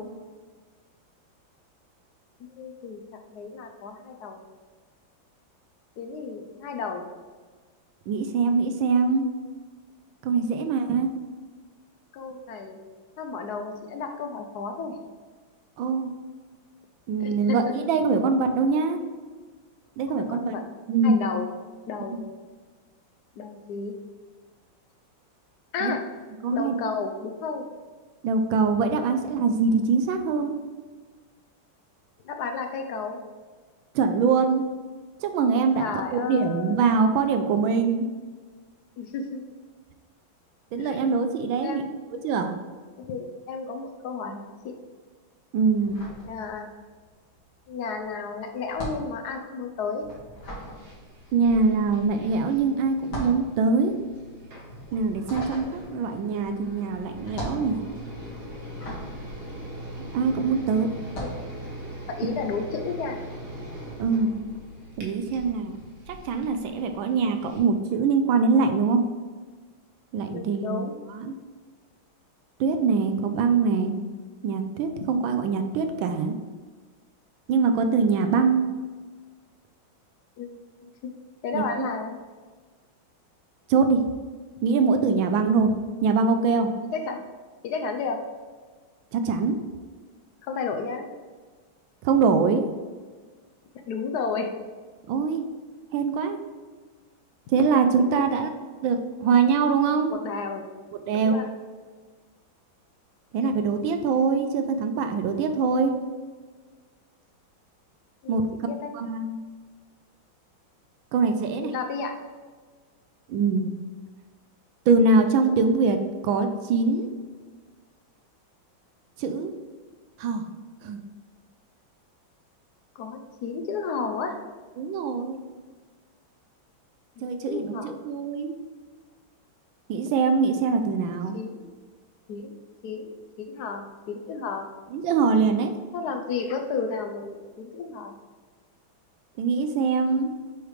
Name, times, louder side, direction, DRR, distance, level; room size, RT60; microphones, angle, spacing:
voice 1, 2.6-4.4 6.0-7.0 12.1-12.8 13.2-15.0 17.2-17.7 20.1-20.6 21.0-21.5 21.9-22.2 23.4-23.9 25.7-26.0 26.5-27.6 32.2-33.2 35.8-36.8 39.0-39.4 40.8-41.0 41.6-41.8 43.0-44.7 46.3-46.7 47.7-50.0 61.2-61.3 62.2-63.2 70.3-71.0 80.4-80.5 80.8-80.9 81.4-82.2 86.9-87.2 87.6-88.2 90.4-91.1 93.9-94.5 98.2-98.3 100.1-100.7 101.1-101.5 108.2-108.9 111.6-112.2 123.0-124.4 127.2-128.0 131.3-131.7 132.3-132.5 132.8-133.1 133.4-134.7 135.9-138.1, left 5 dB, 70° left, 5 dB, 1.0 m, -32 dB
voice 2, 8.1-9.3 10.2-11.1 15.8-16.1 17.1-19.0 20.0-20.5 20.9-21.2 25.8-25.9 26.4-26.7 28.2-30.6 33.9-34.6 35.2-38.1 40.7-41.8 42.2-42.5 45.5-46.0 51.3-53.9 54.9-57.8 60.1-60.9 64.0-64.3 65.0-65.8 66.1-69.0 70.1-70.8 71.1-71.3 72.6-74.0 74.4-76.3 77.5-78.7 81.5-81.6 83.7-84.0 84.6-85.7 86.0-86.7 89.1-89.6 92.0-92.7 95.1-95.5 95.9-96.4 97.5-98.5 98.8-100.1 101.1-101.4 103.3-105.9 108.3-108.4 108.9-109.4 111.1-111.7 113.3-113.7 114.9-116.0 116.2-117.1 119.2-119.5 120.2-120.5 120.8-121.0 124.8-125.4 127.2-128.6 129.9-131.4 134.9-135.7 139.4-140.3, right 4 dB, 80° right, 7 dB, 1.3 m, -23 dB
sound 1, 45.7-47.0 47.2-60.4 61.0-61.5, equal, 85° left, 2.8 m, -39 dB
sound 2, 50.5-67.6, right 1 dB, 55° right, 1.8 m, -41 dB
7.9 x 3.2 x 4.8 m, 1.4 s
omnidirectional pair, 2.2 m